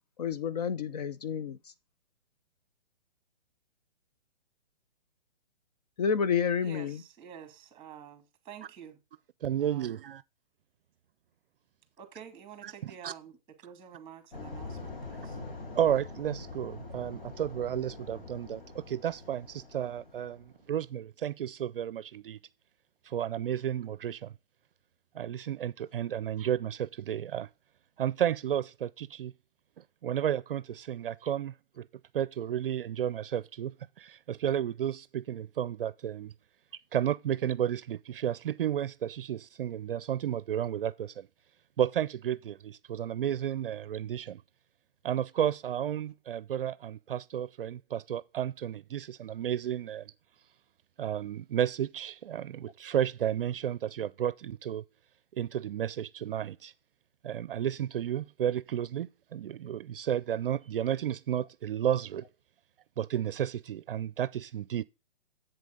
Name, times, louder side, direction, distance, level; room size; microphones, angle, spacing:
voice 1, 0.2-1.7 6.0-7.0, left 7 dB, 40° left, 0.7 m, -30 dB
voice 2, 6.6-9.0 9.6-10.0 12.0-15.4, right 8 dB, 15° right, 2.5 m, -49 dB
voice 3, 9.4-10.2 13.0-13.1 15.7-22.4 23.0-24.3 25.1-27.5 28.0-29.3 30.0-31.9 32.1-36.3 36.9-41.3 41.8-44.4 45.0-50.1 51.0-54.8 55.3-56.7 57.2-62.2 63.0-64.8, right 10 dB, 60° right, 0.5 m, -32 dB
sound 1, 14.3-20.6, left 3 dB, 65° left, 4.7 m, -44 dB
8.0 x 7.3 x 3.8 m
hypercardioid pair, 145°, 31 cm